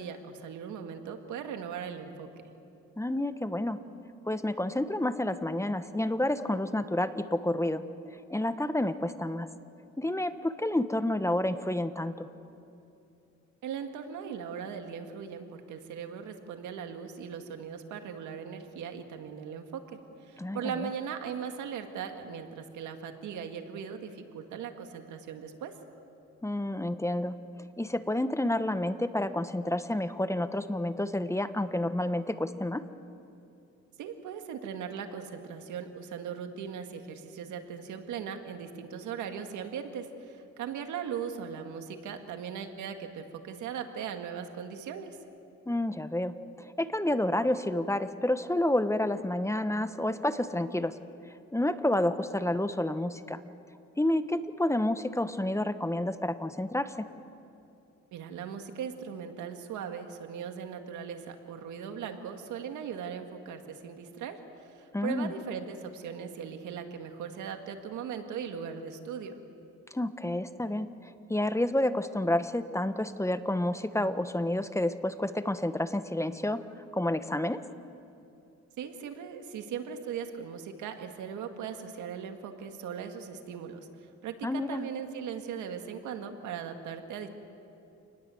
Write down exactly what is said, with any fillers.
o salir un momento puede renovar el enfoque. Ah, mira qué bueno. Pues me concentro más en las mañanas y en lugares con luz natural y poco ruido. En la tarde me cuesta más. Dime, ¿por qué el entorno y la hora influyen tanto? El entorno y la hora del día influyen porque el cerebro responde a la luz y los sonidos para regular energía y también el enfoque. Ah, Por la ya. mañana hay más alerta, mientras que la fatiga y el ruido dificultan la concentración después. Mm, entiendo. ¿Y se puede entrenar la mente para concentrarse mejor en otros momentos del día, aunque normalmente cueste más? Sí, puedes entrenar la concentración usando rutinas y ejercicios de atención plena en distintos horarios y ambientes. Cambiar la luz o la música también ayuda a que tu enfoque se adapte a nuevas condiciones. Mm, ya veo. He cambiado horarios y lugares, pero suelo volver a las mañanas o espacios tranquilos. No he probado ajustar la luz o la música. Dime, ¿qué tipo de música o sonido recomiendas para concentrarse? Mira, la música instrumental suave, sonidos de naturaleza o ruido blanco suelen ayudar a enfocarse sin distraer. Prueba Mm, diferentes opciones y elige la que mejor se adapte a tu momento y lugar de estudio. ok, está bien. ¿Y hay riesgo de acostumbrarse tanto a estudiar con música o sonidos que después cueste concentrarse en silencio como en exámenes? Sí, siempre, si siempre estudias con música, el cerebro puede asociar el enfoque solo a esos estímulos. Ah, Practica mira. también en silencio de vez en cuando para adaptarte a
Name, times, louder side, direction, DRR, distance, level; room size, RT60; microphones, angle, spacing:
voice 1, 0.0-2.3 13.6-25.8 34.0-45.2 58.1-69.4 78.8-83.9 84.2-87.3, right 7 dB, 85° right, 6 dB, 2.1 m, -39 dB
voice 2, 3.0-3.8 4.3-9.5 10.0-12.3 20.4-20.9 26.4-27.4 27.8-32.8 45.7-50.9 51.5-53.4 54.0-57.1 64.9-65.3 69.9-76.6 76.9-77.6 84.4-84.9, left 1 dB, 10° left, 11 dB, 1.2 m, -29 dB
28.0 x 20.0 x 7.9 m, 2.7 s
cardioid pair, 75°, 29 cm